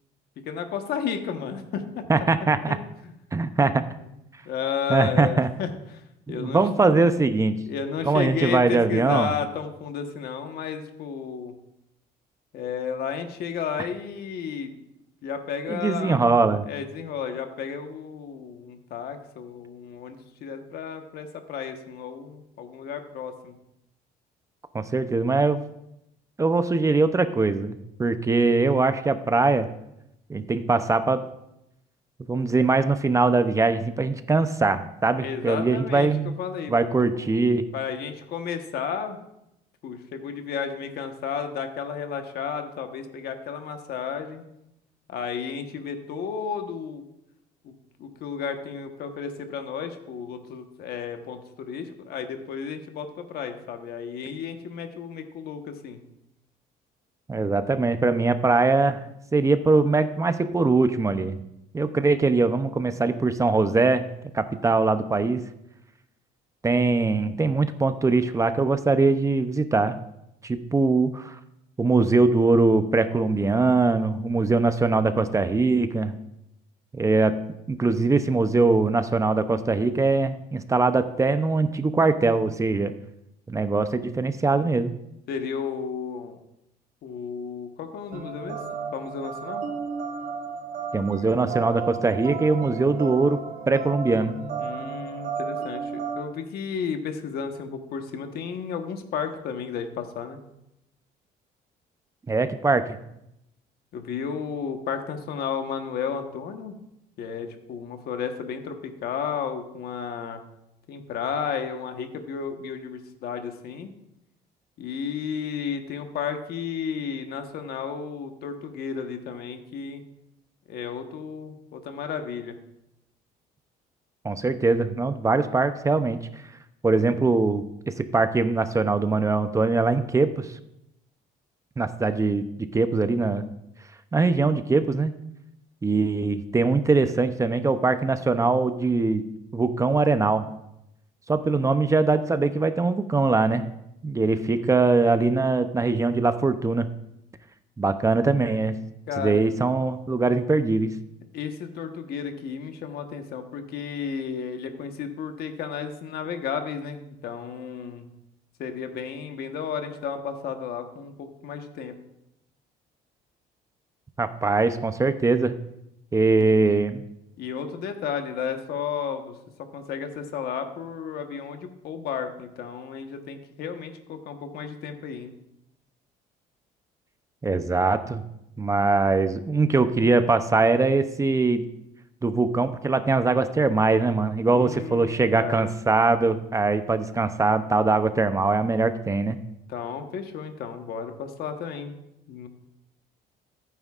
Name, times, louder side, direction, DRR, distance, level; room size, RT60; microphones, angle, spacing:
voice 1, 0.4-2.1 4.0-4.1 4.4-6.0 6.3-6.6 7.7-11.5 12.5-14.7 15.2-16.2 16.7-23.5 35.2-37.3 37.7-39.2 39.8-44.4 45.1-47.0 47.6-47.7 48.0-56.0 85.3-86.4 87.0-88.6 88.9-89.6 94.6-100.4 103.9-106.7 107.2-110.4 110.9-113.9 114.8-120.0 120.7-122.6 144.5-144.7 149.1-149.4 151.3-158.1 158.6-161.9 166.4-166.5 167.4-169.4 169.7-175.3 184.5-185.7 189.7-192.0 192.3-192.5, left 7 dB, 65° left, 6 dB, 1.2 m, -33 dB
voice 2, 2.1-2.8 3.3-3.8 4.9-5.5 6.3-7.6 8.1-9.3 15.7-16.6 24.7-25.6 26.4-29.7 30.3-31.2 32.3-36.3 36.7-37.7 57.3-59.0 59.3-61.4 61.7-64.1 64.3-65.4 66.6-70.0 70.4-71.4 71.8-76.1 76.9-77.4 77.7-82.9 83.5-84.9 90.9-93.4 93.7-94.4 102.3-102.8 124.2-126.2 126.8-130.6 131.8-133.5 134.1-135.1 135.8-139.2 139.5-140.5 141.3-143.6 144.0-146.9 147.8-148.8 149.2-150.9 164.2-165.5 166.1-167.0 177.4-178.2 178.6-181.7 182.2-189.4, right 3 dB, 20° right, 11 dB, 0.6 m, -22 dB
sound 1, 88.1-96.2, right 5 dB, 55° right, 1.2 m, -33 dB
14.5 x 9.1 x 2.5 m, 0.84 s
cardioid pair, 110°, 17 cm